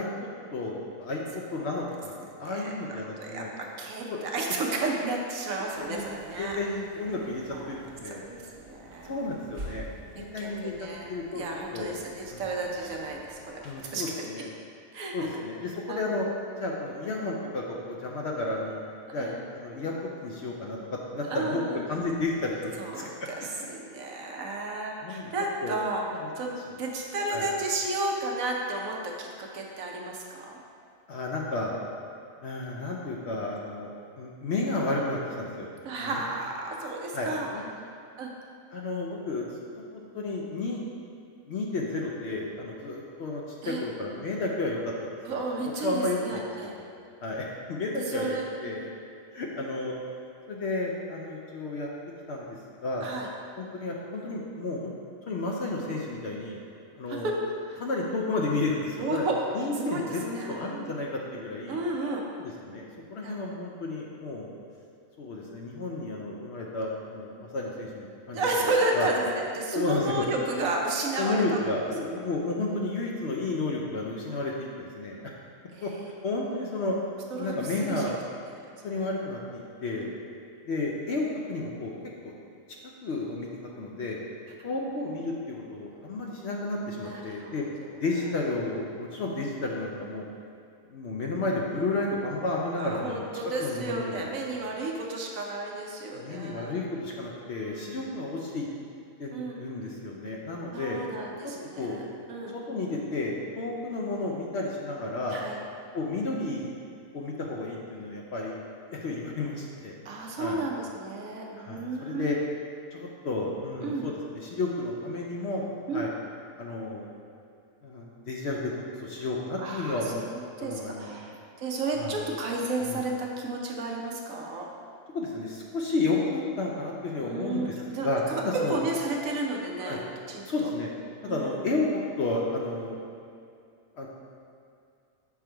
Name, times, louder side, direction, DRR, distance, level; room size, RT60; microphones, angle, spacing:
voice 1, 0.0-3.5 4.1-4.2 5.9-6.0 6.4-8.2 9.0-10.7 11.1-11.4 11.7-11.9 12.3-12.5 13.6-14.5 15.1-16.2 16.6-18.8 19.1-20.8 21.1-21.6 21.9-23.1 25.0-25.3 25.6-25.8 26.2-26.3 27.3-27.5 31.1-31.7 32.4-35.7 36.0-36.2 37.1-37.7 38.7-39.6 39.9-40.8 41.5-45.4 45.8-46.4 46.8-46.9 47.2-48.4 48.6-48.9 49.3-49.9 50.5-51.9 52.3-52.5 52.8-53.1 53.6-54.9 55.3-56.6 57.0-57.4 57.8-59.3 59.5-61.8 62.4-64.5 65.2-68.5 69.0-69.1 69.7-70.2 71.2-75.3 75.8-75.9 76.2-76.9 77.4-78.1 78.8-80.1 80.7-81.9 82.2-82.3 83.0-83.5 83.8-84.2 84.6-87.6 88.0-90.2 90.9-93.2 93.6-94.3 94.6-94.7 96.1-98.7 99.2-101.0 101.4-101.5 101.8-102.0 102.5-105.4 105.9-106.7 107.1-108.6 108.9-109.9 110.4-110.6 111.6-112.4 112.9-115.7 115.9-116.1 116.6-117.1 117.8-118.7 119.0-120.2 120.6-121.1 122.0-122.2 122.9-123.1 125.1-127.7 128.0-128.8 129.8-130.0 130.5-130.9 131.2-133.0 134.0-134.1, left 2 dB, 60° left, -2 dB, 0.8 m, -32 dB
voice 2, 3.2-6.6 7.5-7.7 8.1-8.2 8.6-9.2 10.4-11.1 11.3-14.3 14.9-15.1 15.9-16.1 19.2-19.4 21.2-21.8 22.8-26.0 26.3-30.6 35.8-37.5 37.8-37.9 38.2-38.3 43.6-43.8 45.2-46.7 48.1-48.9 53.0-53.3 57.1-57.4 57.7-57.8 59.0-59.4 59.8-60.6 61.7-62.2 63.2-63.4 68.3-71.6 75.7-76.0 77.3-78.0 78.9-79.1 79.9-80.1 86.9-87.7 92.8-96.8 97.4-98.0 99.3-99.6 100.7-102.0 102.3-102.5 105.3-105.6 110.0-112.3 113.8-114.1 115.9-116.1 119.6-124.7 127.2-128.4 128.7-130.0 130.3-130.7 131.2-131.6, right 2 dB, 70° right, 0 dB, 1.1 m, -32 dB
sound 1, 5.7-13.9, right 1 dB, 30° right, 0.5 m, -47 dB
6.2 x 3.5 x 4.5 m, 2.4 s
omnidirectional pair, 1.5 m